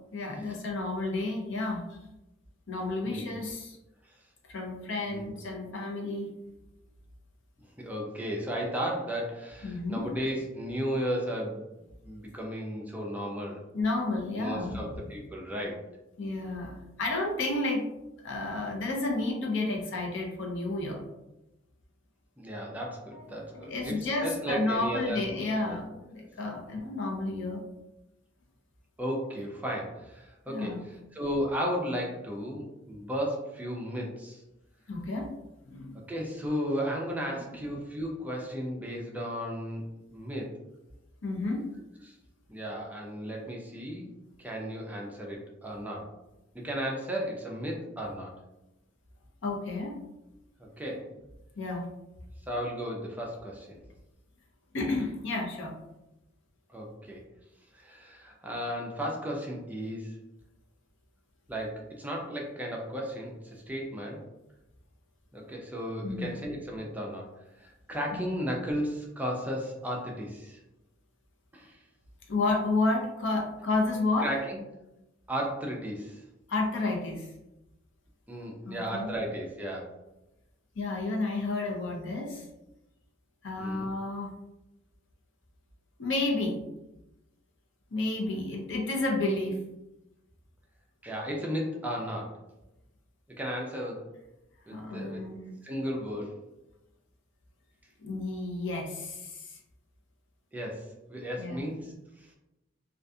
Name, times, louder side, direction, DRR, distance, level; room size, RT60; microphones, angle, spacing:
voice 1, 0.1-2.1 2.7-3.8 4.5-6.3 9.6-10.1 13.7-15.0 16.2-17.8 18.2-21.0 23.1-23.2 23.5-27.6 30.5-30.8 34.9-35.3 35.7-36.0 41.2-41.7 49.4-50.0 51.6-51.9 54.7-55.7 66.0-66.3 68.1-68.2 72.3-74.3 76.5-77.3 78.7-79.1 80.8-82.5 83.4-84.3 86.0-86.6 87.9-89.6 94.7-95.6 98.0-99.6 101.4-101.7, left 2 dB, 70° left, 0 dB, 0.5 m, -31 dB
voice 2, 7.8-11.6 12.0-13.6 14.3-15.8 22.4-25.2 25.6-25.8 26.6-26.7 29.0-34.4 36.1-40.5 42.0-42.2 42.5-44.1 44.4-46.1 46.5-48.3 50.6-51.1 52.5-53.8 56.7-57.2 57.7-60.2 61.5-64.2 65.3-67.3 67.6-70.6 71.5-71.8 74.2-74.6 75.3-76.2 78.3-80.0 83.6-83.9 91.0-92.4 93.4-94.1 94.7-95.3 95.6-96.3 100.5-101.9 102.2-102.3, equal, 10° right, -2 dB, 0.4 m, -34 dB
2.3 x 2.3 x 2.6 m, 0.93 s
head